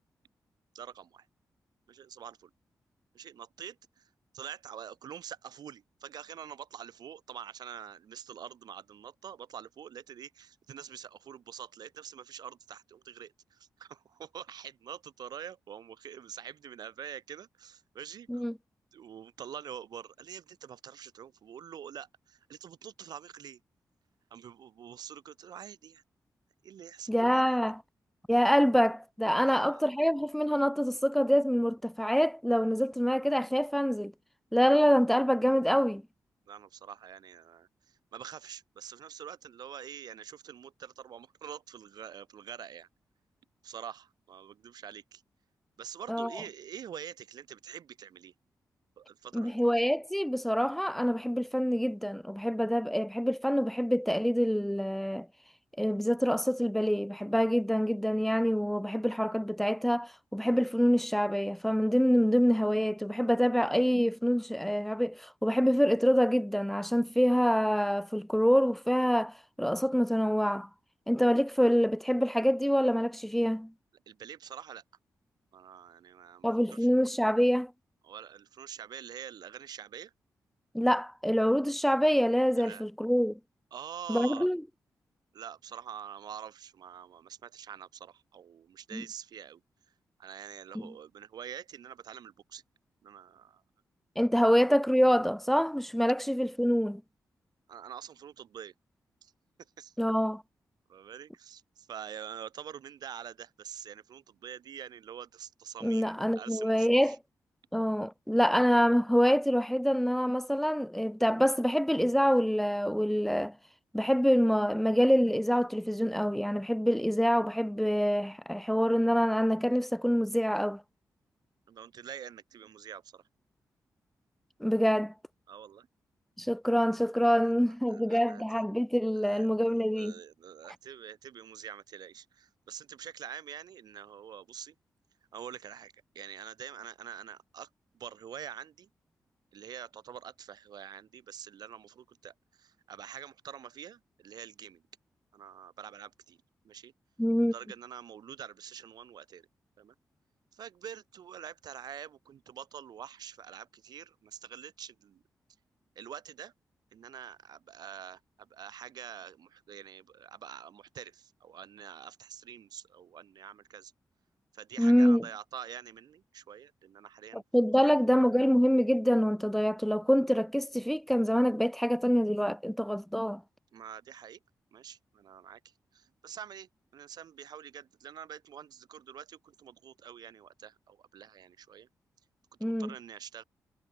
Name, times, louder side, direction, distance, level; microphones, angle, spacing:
voice 1, 0.7-1.3 1.9-2.5 3.1-4.1 4.3-18.5 18.9-23.6 24.3-26.0 26.6-27.4 29.4-29.8 36.5-42.9 43.6-45.2 45.8-48.3 49.0-49.6 74.1-74.8 75.5-76.9 78.0-80.1 82.6-82.8 83.7-84.5 85.3-89.6 90.2-92.6 93.0-93.6 97.7-98.7 99.2-99.3 99.8-99.9 100.9-107.2 121.7-123.2 125.5-125.9 127.4-127.5 127.9-128.4 129.1-129.5 129.9-134.7 135.3-137.7 137.9-138.9 139.5-144.8 145.3-146.4 146.6-146.9 147.5-149.5 149.8-149.9 150.5-155.2 156.0-156.5 156.9-163.9 164.5-167.4 167.8-167.9 173.7-174.4 174.7-181.9 182.6-183.4, right 9 dB, 75° right, 0.7 m, -46 dB
voice 2, 27.1-27.8 28.3-34.1 34.5-36.0 46.1-46.3 49.3-55.3 55.8-70.7 71.1-73.7 76.4-77.7 80.7-83.4 84.1-84.6 88.9-89.0 90.7-90.9 94.2-97.0 100.0-100.4 105.8-107.2 107.7-113.5 113.9-120.8 124.6-125.1 126.4-130.1 147.2-147.5 164.8-165.3 167.3-173.4 182.6-182.9, equal, 5° left, 0.4 m, -26 dB
cardioid pair, 80°, 7 cm